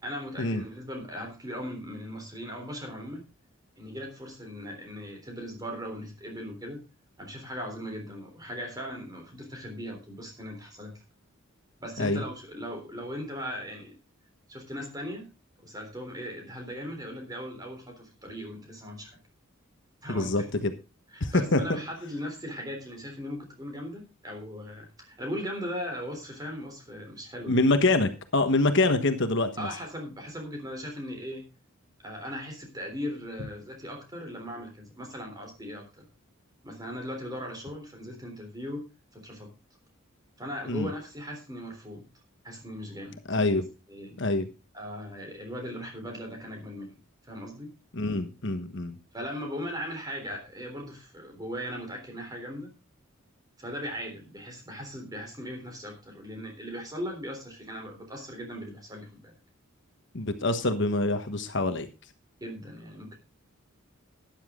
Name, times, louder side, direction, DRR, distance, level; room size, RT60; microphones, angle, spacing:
voice 1, 0.0-3.2 3.8-6.8 7.2-10.9 11.8-13.9 14.5-15.3 15.6-19.2 20.0-20.5 21.1-27.6 29.6-31.4 32.0-36.1 36.6-38.8 39.1-39.5 40.4-42.1 42.4-43.2 43.9-44.2 44.7-47.7 49.1-52.7 53.6-59.3 62.4-63.2, equal, 20° right, 3 dB, 3.5 m, -38 dB
voice 2, 20.1-20.7 21.2-21.8 27.5-29.7 40.7-40.9 43.3-43.7 44.2-44.5 47.9-49.0 60.1-61.9, left 2 dB, 55° left, 8 dB, 1.3 m, -25 dB
13.0 x 10.5 x 3.7 m, 0.28 s
head